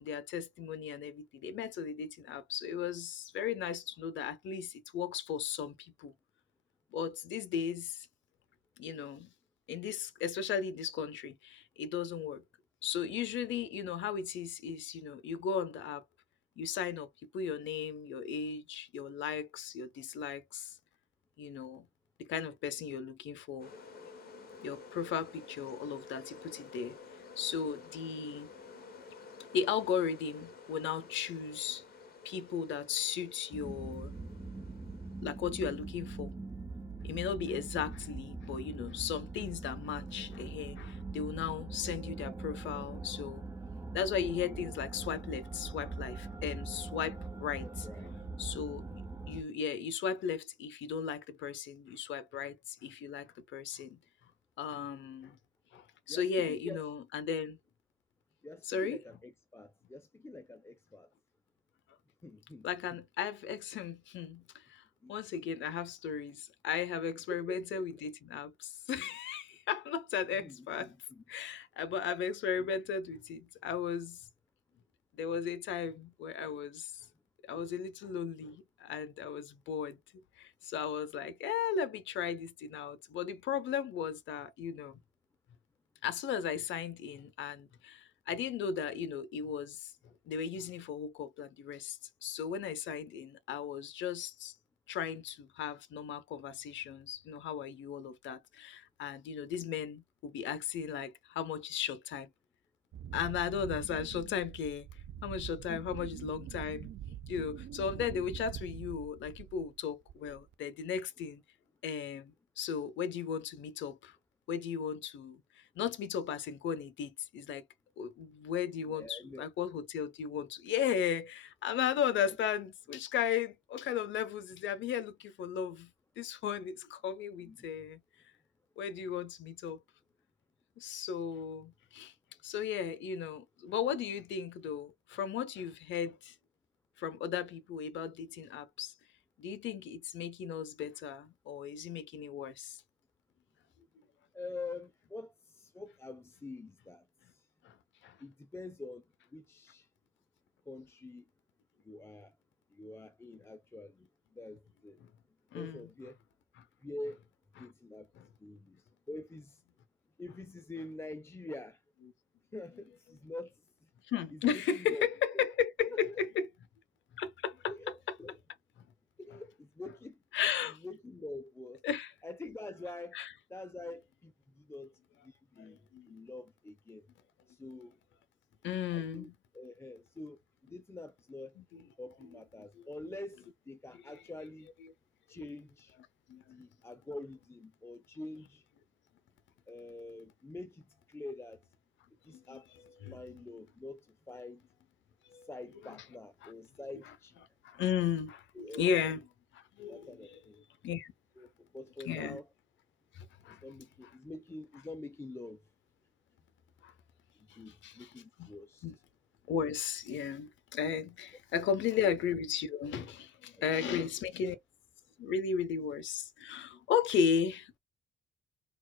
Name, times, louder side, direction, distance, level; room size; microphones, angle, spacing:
voice 1, 0.0-6.1 6.9-8.1 8.8-9.3 9.7-12.4 12.8-16.0 16.6-20.7 21.4-21.9 22.2-23.7 24.6-27.0 27.4-28.5 29.5-31.8 32.2-34.1 35.2-36.3 37.0-43.4 43.9-47.9 48.4-54.0 54.6-55.4 55.7-57.6 58.6-59.0 62.6-70.9 71.3-74.3 75.1-77.1 77.4-80.0 80.4-85.0 86.0-89.9 90.3-94.5 94.9-102.3 103.1-104.9 105.2-106.9 107.3-111.4 111.8-114.2 114.5-117.6 118.0-128.0 128.8-129.8 130.8-132.1 132.4-136.3 137.0-138.9 139.4-142.8 147.6-147.8 148.0-148.2 155.0-155.1 155.5-155.9 157.6-157.7 158.1-158.3 164.1-166.5 167.1-167.7 170.3-170.8 171.8-172.1 173.1-173.3 175.6-176.1 178.6-179.3 181.6-181.8 182.6-182.9 185.4-185.5 186.3-186.6 192.3-192.6 193.0-193.2 195.3-195.5 195.8-196.0 196.4-196.5 197.6-199.2 199.5-200.4 200.8-201.1 202.0-202.4 203.1-203.6 206.8-206.9 207.5-207.6 207.8-208.1 208.4-208.5 208.8-208.9 209.5-214.6 215.2-217.8, left 7 dB, 70° left, 0.6 m, -36 dB
sound 1, 23.6-36.2, left 4 dB, 50° left, 1.0 m, -52 dB
sound 2, 33.5-49.4, right 3 dB, 15° right, 0.9 m, -42 dB
voice 2, 47.6-48.1 48.5-48.6 56.1-56.8 58.4-61.1 62.2-63.0 65.0-65.4 67.3-67.8 70.4-71.2 72.6-72.7 105.7-106.0 118.9-119.5 122.1-122.4 127.4-127.6 144.3-147.5 148.2-149.0 149.3-149.9 150.7-151.3 151.8-152.4 152.7-155.0 155.5-156.2 156.8-157.2 157.6-158.1 158.4-159.6 160.2-161.8 162.5-165.1 165.3-165.5 165.9-166.2 167.7-168.4 169.2-170.2 170.8-171.8 172.2-173.2 173.5-175.8 176.1-177.1 177.5-178.0 178.9-179.3 179.5-180.4 180.7-181.6 182.0-184.7 185.3-186.0 186.5-188.7 189.7-191.6 192.2-192.7 193.1-194.6 195.3-197.3 198.6-199.1 199.9-200.6 201.4-202.5 203.5-205.6 207.4-208.9 212.0-212.1, left 2 dB, 15° left, 0.4 m, -46 dB
Wind, 102.9-109.8 110.1-110.5, right 10 dB, 60° right, 0.4 m, -45 dB
4.2 x 2.3 x 2.2 m
cardioid pair, 90°, 20 cm